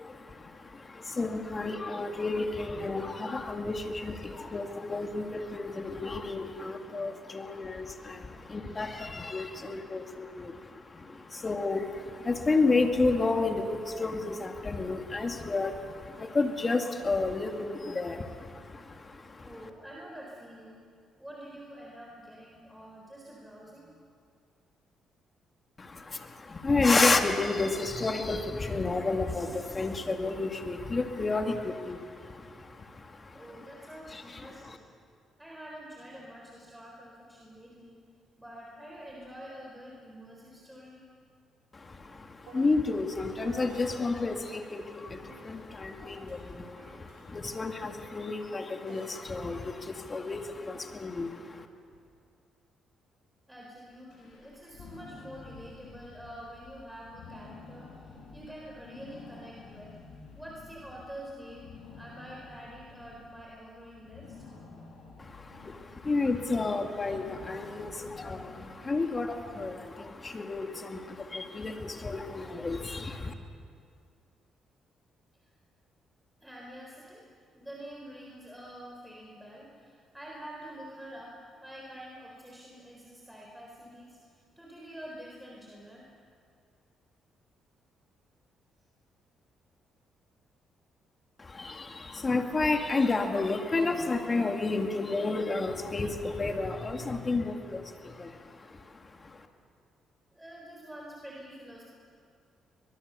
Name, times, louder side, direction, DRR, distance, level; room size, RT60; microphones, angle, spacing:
voice 1, 0.0-19.7 25.8-33.7 34.1-34.8 41.7-51.7 65.2-73.3 91.4-99.5, left 3 dB, 30° left, 4 dB, 2.3 m, -31 dB
voice 2, 19.2-20.8 21.2-24.0 33.3-34.8 35.4-38.0 38.4-41.0 53.5-57.9 58.3-60.0 60.3-64.4 76.4-77.2 77.5-84.2 84.6-86.1 100.3-101.8, equal, 5° right, -2 dB, 4.0 m, -47 dB
sound 1, 39.1-39.2 39.6-44.3 45.2-50.8 51.6-52.1, right 3 dB, 90° right, 5.2 m, -54 dB
sound 2, 54.1-69.5, left 4 dB, 75° left, 7.3 m, -51 dB
23.0 x 22.0 x 7.0 m, 2.3 s
cardioid pair, 90°, 0 cm